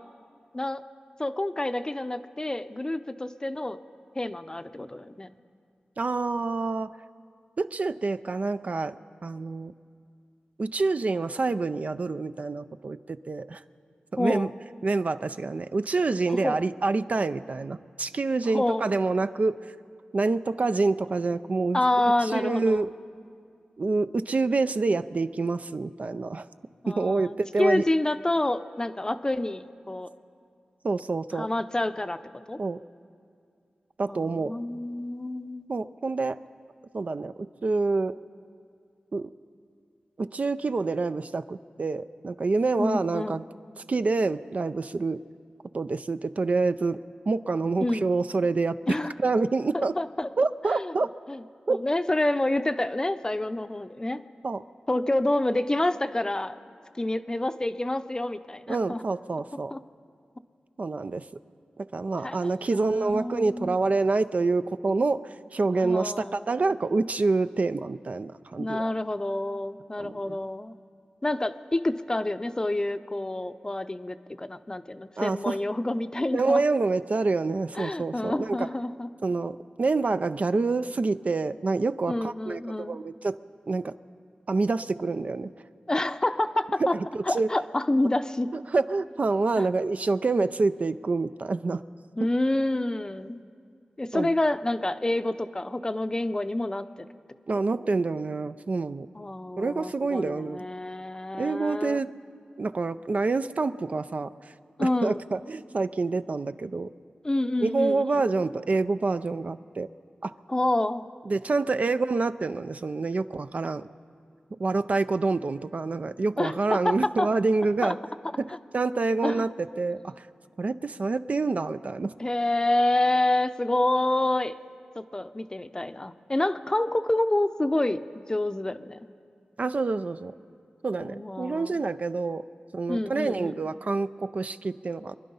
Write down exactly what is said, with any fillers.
な、そう、今回だけじゃなくて、グループとしてのテーマがあるってことだよね。ああ、宇宙っていうか、なんか、あの、宇宙人は細部に宿るみたいなことを言ってて、メン、メンバーたちがね、宇宙人であり、ありたいみたいな。地球人とかでもなく、何とか人とかじゃなく、もう宇宙、宇宙ベースでやっていきますみたいなのを言ってて。地球人だと、なんか枠にこう、そうそうそう。はまっちゃうからってこと？そうだと思う。そうほんで、そうだね、宇宙、宇宙規模でライブしたくって、なんか夢はなんか月でライブすることですって、とりあえず目下の目標をそれでやってるから、うん、みんな。そうね、それも言ってたよね、最後の方にね。そう東京ドームできましたから、月目指していきますよみたいな。うん、そうそうそう。そうなんです。だからまあ、あの既存の枠にとらわれないということの表現のした方がこう宇宙テーマみたいな感じ。なるほど、なるほど。なんかいくつかあるよね、そういうこうワーディングっていうかな、なんていうの、専門用語みたいな。専門用語めっちゃあるよね。そうそうそう。なんかそのメンバーがギャルすぎて、なんかよくわかんない言葉をめっちゃなんか編み出してくるんだよね。途中編み出しファンはなんか一生懸命ついていくみたいな。うーん。それがなんか英語とか他の言語にもなってるってこと？あ、なってんだよね。そうなの。それがすごいんだよね。英語でだからラインスタンプがさ、うん、なんか最近出たんだけど、うんうんうん、日本語バージョンと英語バージョンがあって、あ、でちゃんと英語になってるのね。そのね、よくわからん。わろたいこどんどんとか、なんかよくわからんワーディングがちゃんと英語になってて、あ、これってそうやって言うんだみたいな。へー、すごーい。ちょっと見てみたいな。え、なんか韓国語もすごい上手だよね。あ、そうそうそうそう。そうだね。日本人だけど、そのトレーニングは韓国式っていうのがあっ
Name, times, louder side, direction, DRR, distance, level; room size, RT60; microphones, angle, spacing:
voice 1, 1.2-3.8 4.2-5.3 14.2-14.5 16.3-16.6 18.4-19.0 21.7-22.9 26.8-30.1 31.3-32.2 32.5-32.6 34.1-35.7 42.8-43.4 47.8-48.1 48.9-49.1 49.7-50.3 50.7-50.9 51.3-51.4 51.7-54.2 54.9-56.5 56.9-59.0 59.7-59.8 62.2-63.8 65.8-66.6 68.6-70.7 71.2-76.6 77.7-79.1 82.1-83.0 85.9-87.0 87.2-88.5 89.6-89.7 92.2-93.4 94.0-96.9 99.1-102.0 104.8-105.2 107.2-108.0 110.5-111.1 116.4-117.3 117.8-117.9 118.5-118.6 119.2-119.5 122.2-124.6 125.0-128.0 128.3-129.0 131.0-131.7 132.9-133.6, left 1 dB, 25° left, 11 dB, 0.6 m, -28 dB
voice 2, 6.0-6.9 7.6-9.0 9.2-9.7 10.6-13.6 14.1-14.5 14.8-19.6 20.1-22.9 23.8-26.5 26.9-27.8 30.8-31.5 32.6-32.8 34.0-34.5 35.7-36.4 36.9-38.2 39.1-39.3 40.2-43.4 43.8-45.2 45.7-47.0 47.3-48.8 49.2-49.9 50.4-51.1 51.7-51.8 54.4-54.6 58.7-59.7 60.8-61.2 61.8-68.9 70.0-70.4 75.2-75.6 76.3-78.7 79.2-83.4 83.7-83.9 84.5-85.5 87.1-87.5 88.5-91.8 94.1-94.3 97.5-99.1 99.6-100.6 101.4-102.1 102.6-104.3 104.8-106.9 107.6-109.9 110.2-110.3 111.3-113.9 114.5-118.0 118.4-118.5 118.7-119.5 119.8-120.2 120.6-122.1 129.6-130.3 130.8-132.5 132.7-135.2, right 3 dB, 55° right, 12 dB, 0.4 m, -27 dB
24.0 x 11.0 x 5.5 m, 2.2 s
cardioid pair, 55°, 3 cm